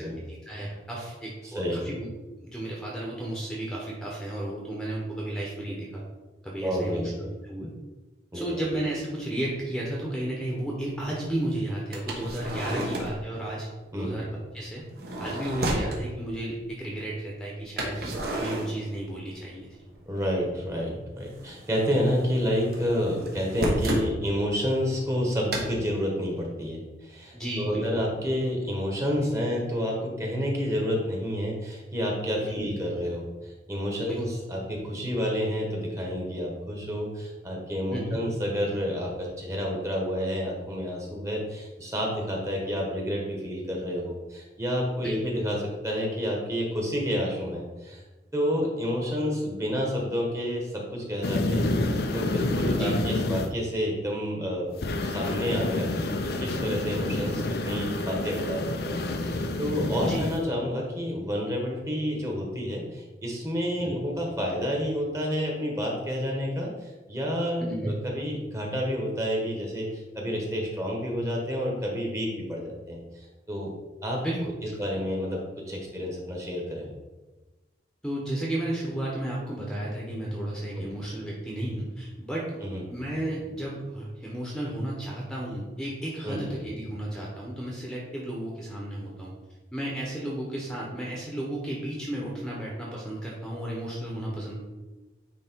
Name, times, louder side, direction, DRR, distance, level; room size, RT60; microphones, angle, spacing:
voice 1, 0.3-6.0 6.4-7.1 7.4-7.7 8.3-13.7 14.0-14.3 14.5-14.8 15.2-17.9 18.3-19.7 27.3-28.0 32.4-32.8 34.0-34.2 37.9-38.2 45.0-45.2 52.7-53.0 60.0-60.3 63.8-63.9 67.6-67.9 74.2-74.8 78.0-82.6 82.9-89.3 89.7-94.6, right 1 dB, 5° left, -4 dB, 1.0 m, -33 dB
voice 2, 1.4-1.9 6.6-7.3 8.3-8.6 12.7-12.9 13.9-14.1 15.6-15.7 20.1-48.0 48.3-56.1 56.4-73.7 74.0-74.2 74.8-76.9 80.7-80.8 82.6-82.8 86.2-86.6, equal, 15° right, -2 dB, 1.3 m, -29 dB
sound 1, 8.8-8.9 9.6-9.7 11.9-13.3 14.8-16.0 17.8-19.4 19.7-20.6 20.8-24.1 25.5-25.7, right 1 dB, 55° right, 1.3 m, -32 dB
sound 2, 51.2-53.5 54.8-60.4, left 2 dB, 55° left, 0.6 m, -28 dB
9.3 x 3.1 x 4.5 m, 1.2 s
head